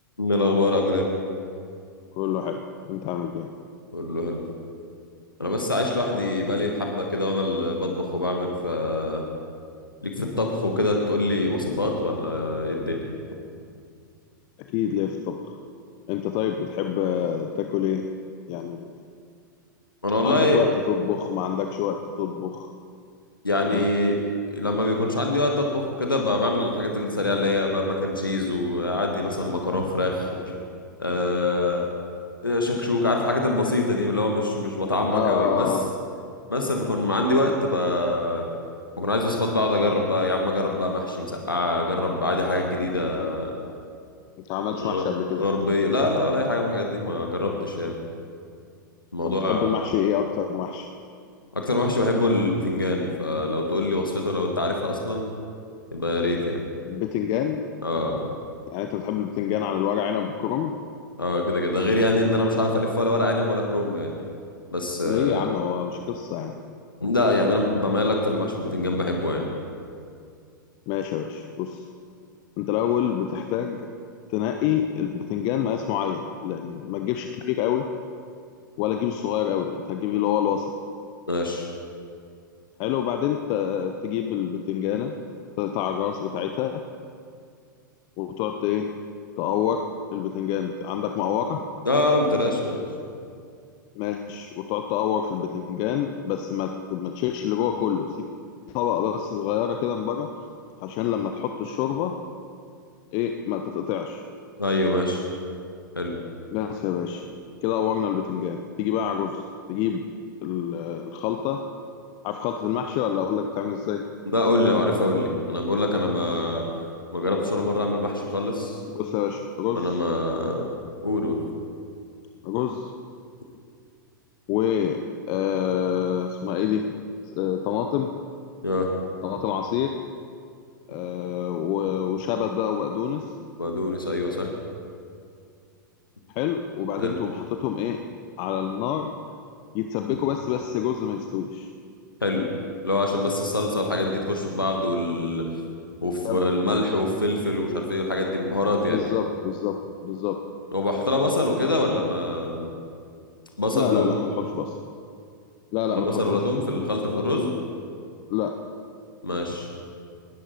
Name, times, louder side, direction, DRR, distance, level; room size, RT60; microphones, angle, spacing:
voice 1, 0.2-1.1 3.9-4.4 5.4-9.2 10.0-13.0 20.0-20.6 23.4-24.1 24.5-30.6 31.0-31.9 32.4-35.7 36.5-38.4 39.0-43.6 44.7-47.9 49.1-49.7 51.5-55.3 55.9-56.6 57.8-58.3 61.2-64.1 64.7-65.5 67.0-69.4 81.3-81.6 91.8-92.8 104.6-105.2 105.9-106.1 114.3-116.6 117.1-118.8 119.7-120.7 121.0-121.4 128.6-128.9 133.6-134.5 137.0-137.2 142.2-142.4 142.8-145.4 146.0-149.0 150.7-152.7 153.6-154.2 155.9-157.5 159.2-159.7, left 2 dB, 85° left, 1 dB, 1.4 m, -24 dB
voice 2, 2.1-3.5 14.6-15.5 16.1-18.1 18.5-18.9 20.2-22.7 23.7-23.9 35.1-35.9 44.4-45.5 49.2-50.9 56.9-57.6 58.7-60.7 65.0-66.6 70.9-71.8 72.6-73.9 74.3-77.9 78.8-80.7 82.8-85.2 85.6-86.8 88.2-88.9 89.4-89.8 90.1-91.6 94.0-98.3 98.7-100.3 100.8-102.2 103.1-104.2 106.5-107.2 107.6-109.4 109.7-110.0 110.4-111.6 112.2-114.0 118.9-119.9 122.4-122.9 124.5-125.0 125.3-127.0 127.4-128.1 129.2-130.0 130.9-133.3 136.3-138.0 138.4-139.1 139.7-141.7 146.0-146.8 148.9-149.8 150.0-150.4 153.7-154.8 155.7-156.4 158.3-158.5, left 9 dB, 35° left, 5 dB, 0.7 m, -27 dB
20.0 x 11.0 x 4.1 m, 2.3 s
figure-of-eight pair, 100°, 11 cm